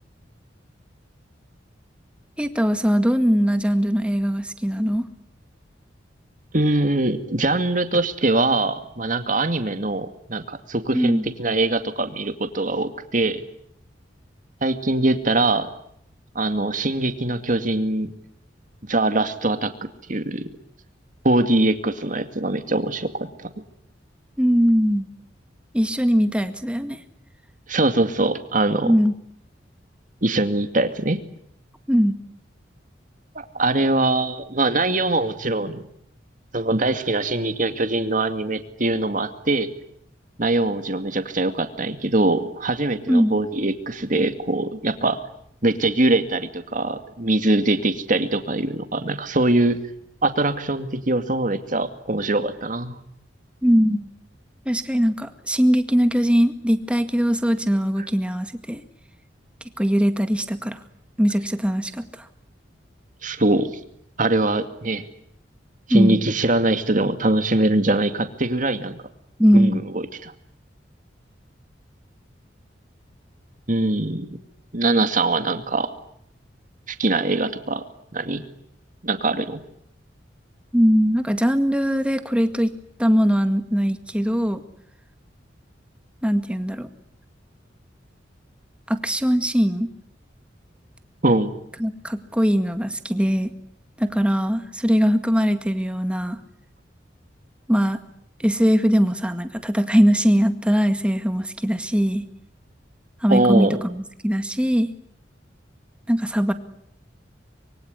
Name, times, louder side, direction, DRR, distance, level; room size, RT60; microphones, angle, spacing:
voice 1, 2.4-5.1 10.9-11.3 24.4-25.1 25.7-27.0 28.8-29.1 31.9-32.2 43.1-43.3 53.6-54.1 54.7-58.8 59.8-60.8 61.2-62.0 65.9-66.2 69.4-69.8 80.7-82.7 83.0-84.6 86.2-86.9 88.9-89.9 91.8-93.5 94.0-96.4 97.7-98.0 98.4-102.3 103.2-104.9 106.1-106.5, equal, 5° right, 8 dB, 1.9 m, -20 dB
voice 2, 6.5-13.4 14.6-15.7 16.4-18.1 18.9-20.5 21.2-23.5 27.7-28.9 30.2-31.2 33.6-35.8 36.5-39.7 40.4-45.2 45.6-49.8 50.2-52.9 63.2-63.8 64.2-65.0 65.9-69.0 69.5-70.3 73.7-74.4 74.7-75.9 76.9-77.8 78.1-78.4 79.0-79.6 91.2-91.5 103.3-103.8, right 2 dB, 45° right, 8 dB, 2.3 m, -22 dB
25.0 x 23.5 x 9.7 m, 0.70 s
head